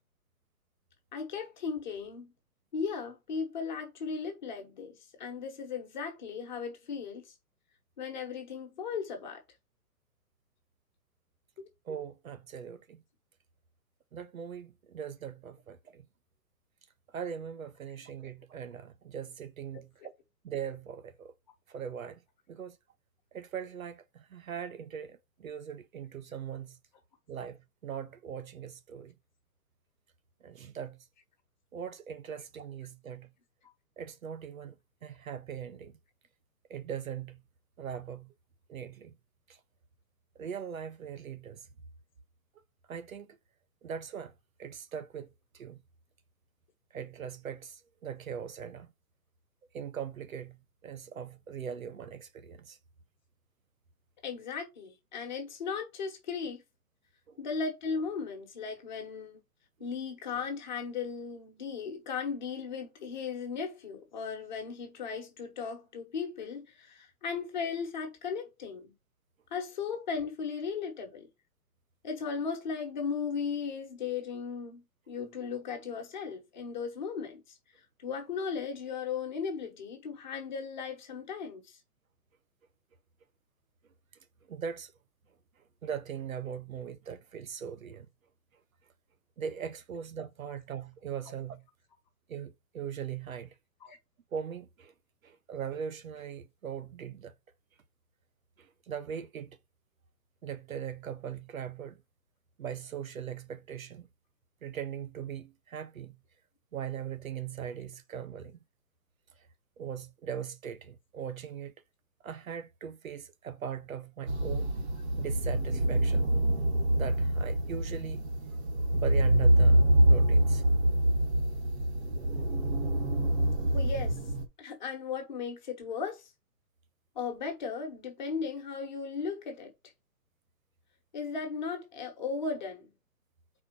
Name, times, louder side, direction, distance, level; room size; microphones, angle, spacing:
voice 1, 1.1-2.3 2.7-7.2 8.0-9.4 54.2-56.6 57.4-59.4 59.8-68.9 69.5-71.3 72.0-77.4 78.0-81.6 93.8-94.0 123.7-124.1 124.6-126.2 127.1-129.7 131.1-132.9, left 5 dB, 30° left, 1.4 m, -36 dB
voice 2, 11.9-13.0 14.1-16.1 17.1-20.1 20.4-21.3 21.7-22.2 22.5-22.8 23.3-26.8 27.3-29.1 30.4-31.1 31.7-33.3 34.0-34.7 35.0-35.9 36.7-37.4 37.8-38.3 38.7-39.1 39.5-39.6 40.4-41.7 42.9-43.3 43.8-44.3 44.6-45.3 45.5-45.8 46.9-48.9 49.7-50.6 50.8-52.8 57.3-57.4 84.5-84.9 85.8-88.1 89.4-91.6 92.3-93.5 94.3-94.9 95.2-97.3 98.6-99.6 100.4-102.0 102.6-104.1 104.6-106.2 106.7-108.6 109.8-111.7 112.2-114.7 115.2-116.3 116.9-118.2 118.9-120.6, right 8 dB, 60° right, 0.7 m, -40 dB
sound 1, 114.3-124.4, right 1 dB, 40° right, 1.0 m, -26 dB
4.4 x 4.3 x 5.4 m
hypercardioid pair, 170°, 48 cm